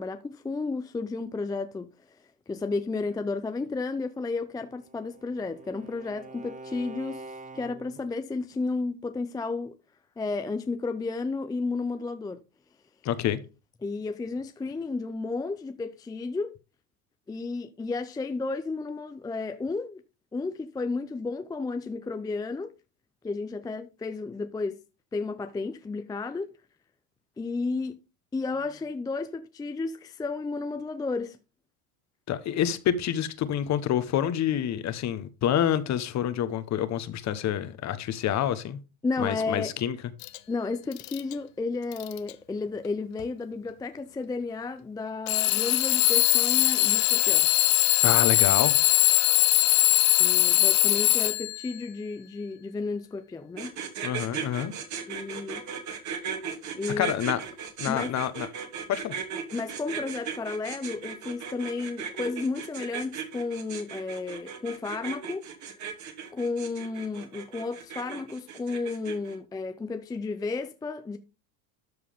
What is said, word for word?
trabalhar com fungo, surgiu um projeto que eu sabia que minha orientadora estava entrando, e eu falei, eu quero participar desse projeto, que era um projeto com peptídeos, que era para saber se ele tinha um potencial é, antimicrobiano e imunomodulador. Ok. E eu fiz um screening de um monte de peptídeo, e, e achei dois imunomoduladores, é, um, um que foi muito bom como antimicrobiano, que a gente até fez, depois tem uma patente publicada, e, e eu achei dois peptídeos que são imunomoduladores. Tá. Esses peptídeos que tu encontrou foram de, assim, plantas, foram de alguma, alguma substância artificial, assim? Não, mais, é... mais química? Não, esse peptídeo, ele, é, ele, ele veio da biblioteca de C D N A da glândula de peçonha do escorpião. Ah, legal. E, basicamente era peptídeo de, de, de veneno de escorpião, né? Aham, uhum, aham. Uhum. E... Ah, cara, na... na, mas, na, na... Pode falar. Mas como projeto paralelo, eu fiz também coisas muito semelhantes com, é, com fármaco, com, com outros fármacos, com, é, com peptídeo de vespa, de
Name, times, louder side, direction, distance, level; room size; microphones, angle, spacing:
voice 1, 0.0-7.2 7.5-9.7 10.2-12.4 13.8-16.5 17.3-20.0 20.3-22.7 23.2-24.8 25.1-26.5 27.4-28.0 28.3-31.4 39.0-39.7 40.5-47.5 50.2-53.7 55.1-55.6 56.8-57.1 57.9-58.1 59.5-65.5 66.3-71.2, left 3 dB, 10° left, 0.5 m, -32 dB
Bowed string instrument, 4.5-8.1, right 2 dB, 20° right, 0.8 m, -45 dB
voice 2, 13.0-13.4 32.3-38.8 39.2-40.0 48.0-48.7 54.0-54.7 57.0-57.4 57.8-58.5 58.9-59.1, left 10 dB, 40° left, 1.2 m, -27 dB
Alarm / Clock, 40.2-40.4 40.9-41.3 41.9-42.3 43.2-43.3 45.3-51.7, left 20 dB, 55° left, 0.7 m, -21 dB
sound 1, 53.6-69.3, right 7 dB, 40° right, 2.4 m, -37 dB
13.0 x 4.7 x 3.6 m
supercardioid pair, 120°, 42 cm